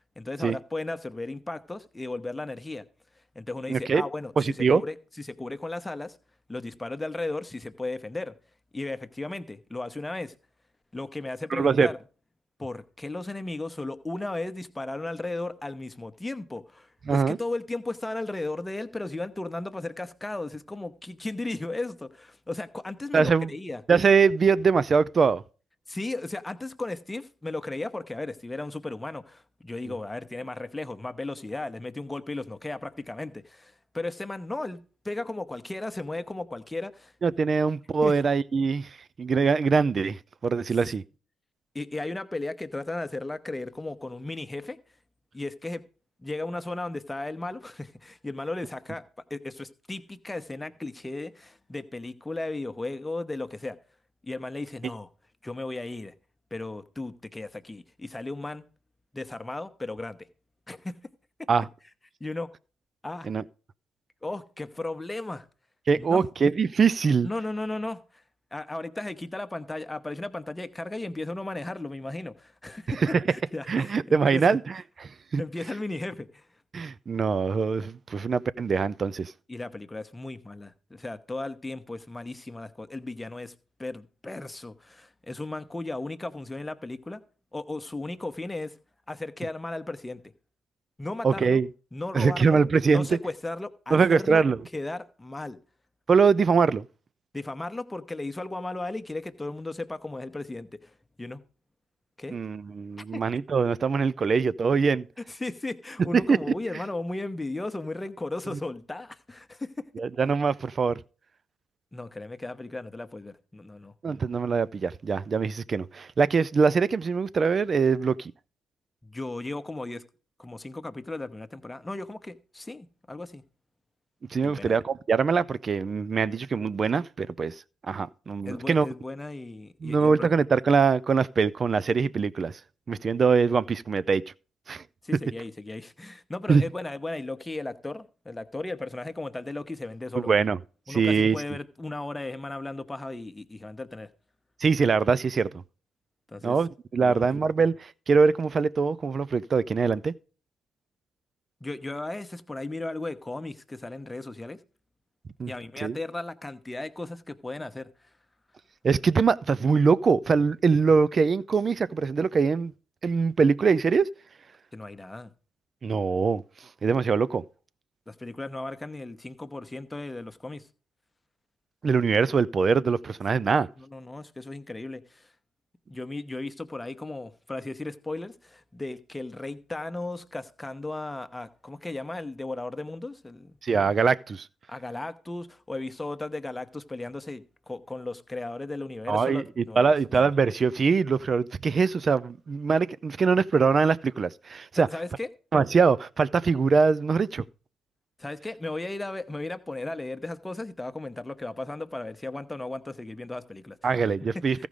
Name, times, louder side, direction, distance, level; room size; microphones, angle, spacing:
voice 1, 0.2-2.8 3.3-6.2 6.5-8.3 8.7-10.3 10.9-12.0 12.6-23.8 25.9-37.1 38.0-38.1 41.7-44.8 45.3-45.8 46.2-53.8 54.2-55.1 55.4-56.1 56.5-58.7 59.1-60.2 60.7-61.0 61.4-61.5 62.2-62.5 63.0-63.3 64.2-65.5 65.9-66.3 67.2-68.2 68.5-74.4 75.4-76.5 79.5-83.5 83.8-87.2 87.5-88.7 89.1-90.3 91.0-91.6 91.9-92.6 92.9-94.4 94.7-95.6 97.3-100.9 101.2-101.4 102.2-102.4 103.1-103.2 105.3-109.9 111.9-113.9 119.0-120.0 120.4-123.4 124.4-124.7 128.5-130.3 135.0-140.3 140.9-144.1 146.3-146.6 147.0-147.3 151.6-154.6 155.5-157.9 164.7-165.3 168.1-170.7 173.8-175.3 175.9-183.5 184.7-189.9 194.7-195.3 198.2-203.9 204.3-204.7, left 2 dB, 20° left, 1.0 m, -35 dB
voice 2, 3.7-4.0 4.4-4.8 11.5-11.9 17.1-17.4 23.1-23.5 23.9-25.4 37.2-38.9 39.2-41.0 61.5-61.7 63.3-63.4 65.9-67.3 73.0-73.2 73.7-75.4 76.7-79.3 91.2-91.7 92.1-93.2 93.9-94.6 96.1-96.8 102.3-105.1 106.1-106.4 110.0-111.0 114.0-118.3 124.3-127.5 127.8-128.9 129.8-132.5 132.9-134.2 134.7-134.8 136.5-136.6 140.2-140.6 140.9-141.4 144.6-145.6 146.4-150.1 155.4-155.5 155.8-156.0 158.8-162.7 163.0-164.1 165.8-166.4 166.8-167.4 171.8-173.7 183.6-184.5 189.1-194.9 195.5-197.4 203.8-204.7, right 5 dB, 50° right, 0.4 m, -23 dB
14.5 x 5.2 x 4.9 m
hypercardioid pair, 45°, 0 cm